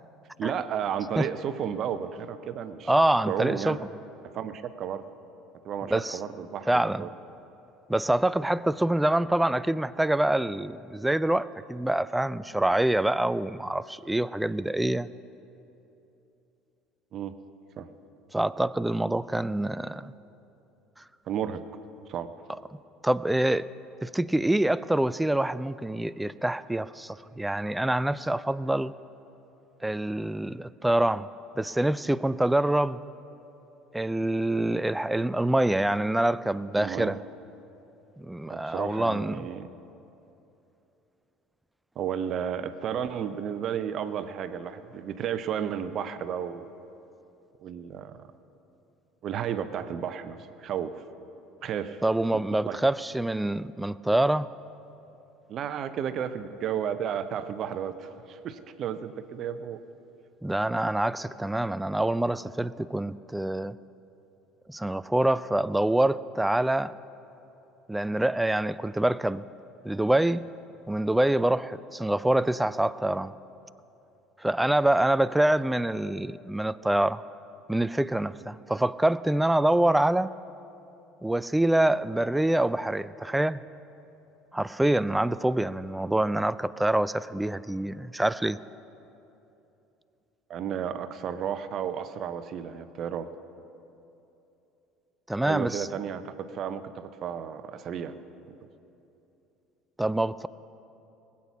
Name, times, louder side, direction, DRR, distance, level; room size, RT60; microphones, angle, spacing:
voice 1, 0.4-2.9 3.3-3.8 4.3-5.0 5.6-7.1 17.1-17.4 17.8-17.9 21.3-21.6 22.1-22.3 36.7-37.1 38.5-39.7 42.0-46.7 47.6-48.3 49.2-50.9 51.6-52.0 52.7-52.8 55.5-59.8 90.5-93.3 95.4-98.2, right 8 dB, 50° right, 11 dB, 0.7 m, -33 dB
voice 2, 2.9-3.8 5.9-6.2 6.7-7.1 7.9-15.1 18.3-20.1 23.0-23.7 24.0-28.9 29.8-31.3 31.6-33.0 33.9-37.2 38.2-39.5 52.0-54.5 60.4-63.8 64.7-66.9 67.9-69.4 69.8-70.4 70.9-73.3 74.4-77.2 77.7-80.3 81.2-83.6 84.5-88.6 95.3-95.9 100.0-100.5, right 1 dB, 5° right, 17 dB, 0.4 m, -26 dB
20.5 x 8.6 x 5.9 m, 2.9 s
hypercardioid pair, 65°, 0 cm